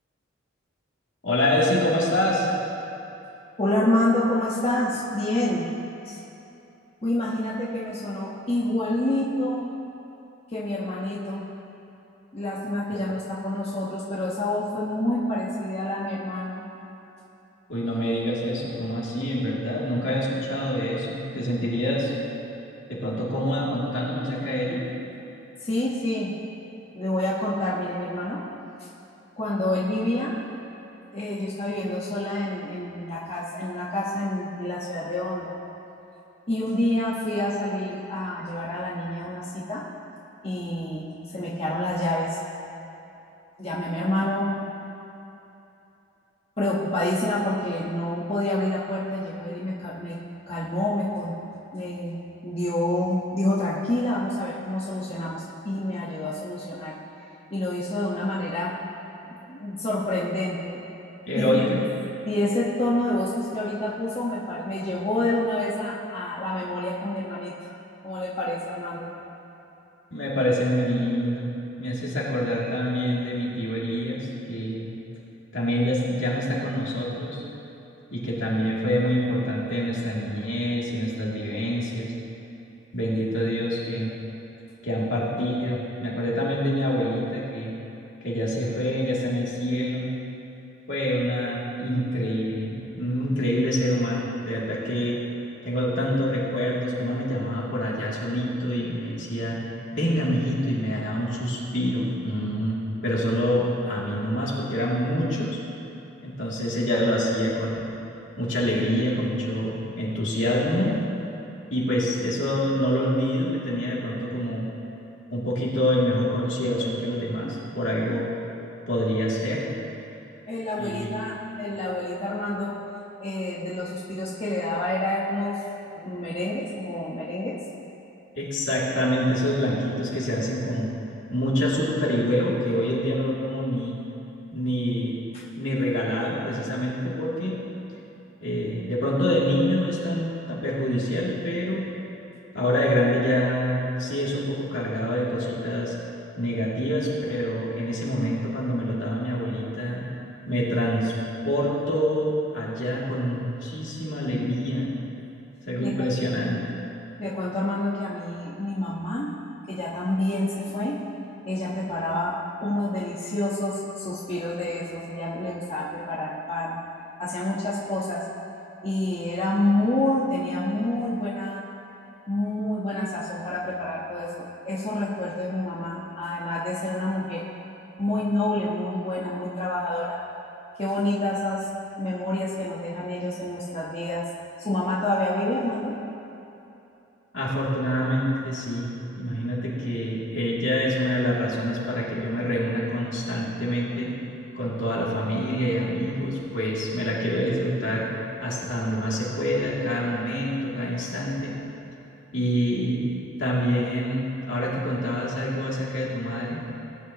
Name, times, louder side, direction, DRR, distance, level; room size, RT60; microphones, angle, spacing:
voice 1, 1.2-2.5 17.7-22.1 22.9-24.8 61.3-61.8 70.1-71.5 71.8-74.9 75.5-77.4 78.1-82.1 82.9-84.1 84.8-87.7 88.2-90.1 90.9-95.2 95.6-99.6 99.9-102.8 103.0-105.6 106.2-107.9 108.4-110.9 111.7-114.7 115.3-118.3 118.9-119.7 120.8-121.1 128.4-130.9 131.3-134.0 134.5-135.2 135.5-137.6 138.4-141.9 142.5-145.9 146.3-150.1 150.5-151.1 151.4-154.9 155.7-156.6 187.3-188.9 189.2-194.1 194.5-198.1 198.4-201.5 202.3-203.0 203.4-206.6, equal, 75° left, -6 dB, 2.9 m, -26 dB
voice 2, 3.6-5.7 6.0-6.2 7.0-9.6 10.5-11.4 12.3-16.6 25.6-26.3 26.9-28.4 29.4-30.3 31.1-35.5 36.5-39.8 40.4-42.4 43.6-44.5 46.6-50.2 50.5-51.3 51.7-57.0 57.5-58.7 59.3-60.8 61.4-61.6 62.2-67.7 68.0-69.1 120.5-122.7 123.2-125.6 125.9-127.5 135.3-135.4 155.8-156.1 157.2-159.3 159.7-160.9 161.4-162.3 162.6-166.8 167.2-168.2 168.8-171.6 172.3-177.4 178.0-180.2 180.8-181.7 182.0-184.2 184.6-185.9, left 1 dB, 35° left, -6 dB, 1.3 m, -28 dB
19.5 x 10.0 x 3.0 m, 2.9 s
head